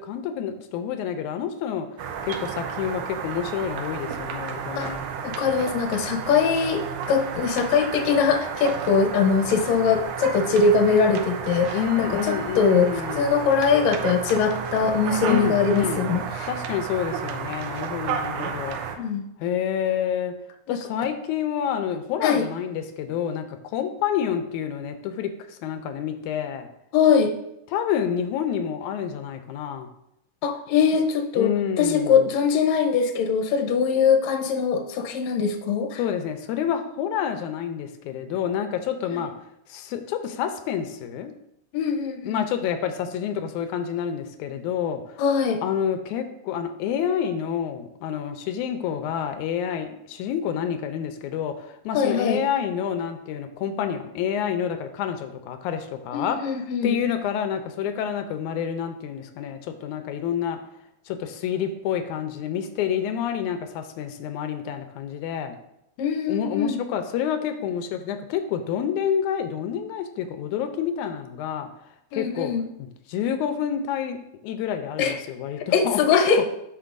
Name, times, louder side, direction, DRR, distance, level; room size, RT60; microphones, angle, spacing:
voice 1, 0.0-1.9 2.2-5.1 11.7-13.4 15.3-16.0 16.5-18.8 19.4-20.3 20.7-26.7 27.7-29.9 31.3-32.3 36.0-39.3 39.7-41.3 42.3-45.2 45.6-56.4 56.8-60.6 61.1-65.6 66.3-71.7 72.1-72.5 72.8-74.2 74.4-76.5, left 8 dB, 90° left, 7 dB, 2.1 m, -28 dB
sound 1, 2.0-18.9, right 7 dB, 85° right, 2.2 m, -32 dB
voice 2, 5.2-16.5 19.0-19.2 20.7-20.8 22.2-22.4 26.9-27.3 30.4-31.5 31.8-36.0 39.1-39.2 41.7-42.4 45.2-45.6 51.9-52.4 56.1-57.0 66.0-66.8 72.1-72.6 75.0-75.2 75.7-76.4, left 6 dB, 75° left, 5 dB, 2.1 m, -22 dB
13.0 x 5.7 x 2.6 m, 0.81 s
omnidirectional pair, 3.4 m